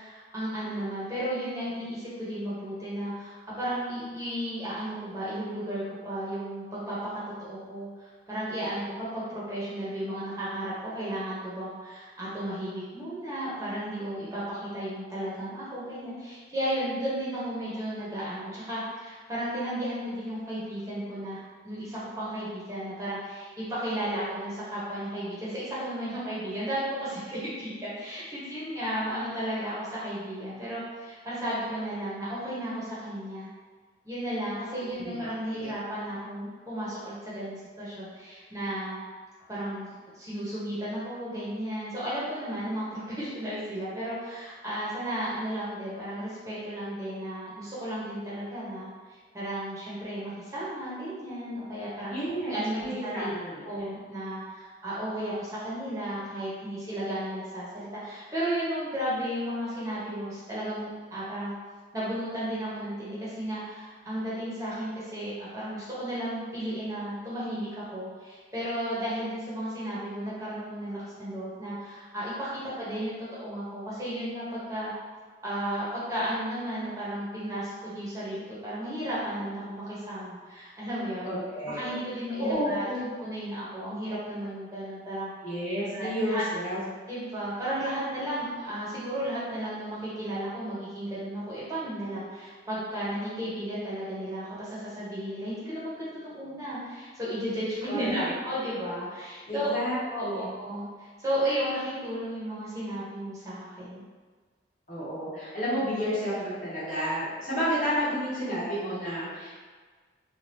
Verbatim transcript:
ang ano naman. Pero yun nga iniisip ko din mabuti na, ah, parang i i-aano ko ba, ilulugar ko ba yung pagpapakatotoo ko. Parang i-aano ko ba 'pag professional ba yung mga nakakaharap ko kailangan ko bang, ah, tumahimik muna, parang hindi ko ipapakita yung talagang ako, ganyan. Kaya yun, dun din ako medyo nag-aano, tsaka parang tinanggihan ko din yung kaibigan ko na yung isa ko pang kaibigan na parang ipakilala ako dun sa kapwa niya kaibigan, sa isa ko naman yung kaibigan. Dami ko kasing kaibigan since yun nga maano talaga ako sa kaibigan. Pero parang sabi ko na lang na okey na ako sa kanya. Yun na lang kasi yun nga parang nahihirapan na akong pumasok ulit sa gano'ng sitwasyon na parang sinusungitan ako, ganyan. So alam ko naman na mga professional sila pero, ah, sana ano lang din parang respeto lang din na gusto ko lang din talaga na parang siyempre makisama, ganyan o kaya parang i-ano Yes, ko sa sarili ko kailangan. na, ah, okey ako sa kanila kahit hindi sila gaano nagsasalita. Pero yun 'no, grabe yung mga sinabi mo is talagang, ah, parang nabunutan din ako ng tinik kasi nga ang dating sa'kin kasi, ah, parang gusto ko na lang piliin na tumahimik ako. Pero dahil din sa mga sinabi mo nagkaroon ako ng lakas ng loob na, ah, ipakita pa din yung totoong ako. Kasi yun nga pagka, ah, pagka ano naman na parang pinasok ko din yung sarili ko parang mahihirapan naman akong makisama, alam mo yun? Baka Correct. hindi ko din mailabas Oo. yung tunay na ako. Ang hirap naman nung gano'n parang, Yes, ah, be lahat yourself. 'di ba, parang lahat na lang, ah, siguro lahat na lang ng makikilala ko magiging gano'n ako. Eh, paano na lang pagka naging kaibigan talaga nila ako ta's ang sasabihin nila, "Hindi ka naman ganito nung una." So iju-judge pa nila ako, 'di ba? So Exactly. oo. So ayun, nakitulong yung mga sinabi mo sa'kin. Oo. Alam mo be yourself lang talaga. Sabagay tama din yung sinabi mo na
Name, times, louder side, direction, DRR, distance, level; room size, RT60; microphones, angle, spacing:
voice 1, 0.0-7.0 7.4-33.5 34.0-39.0 39.5-48.9 49.3-52.1 52.5-53.3 53.6-61.5 61.9-74.9 75.4-81.3 81.7-82.9 83.2-85.3 85.9-86.4 87.1-99.8 100.1-104.0, right 1 dB, 20° right, -9 dB, 0.9 m, -34 dB
voice 2, 35.0-35.7 52.1-53.6 81.2-81.8 82.4-83.0 85.4-86.8 97.9-98.3 99.5-100.4 104.9-109.5, equal, 45° left, -10 dB, 1.2 m, -31 dB
3.3 x 2.5 x 2.6 m, 1.5 s
head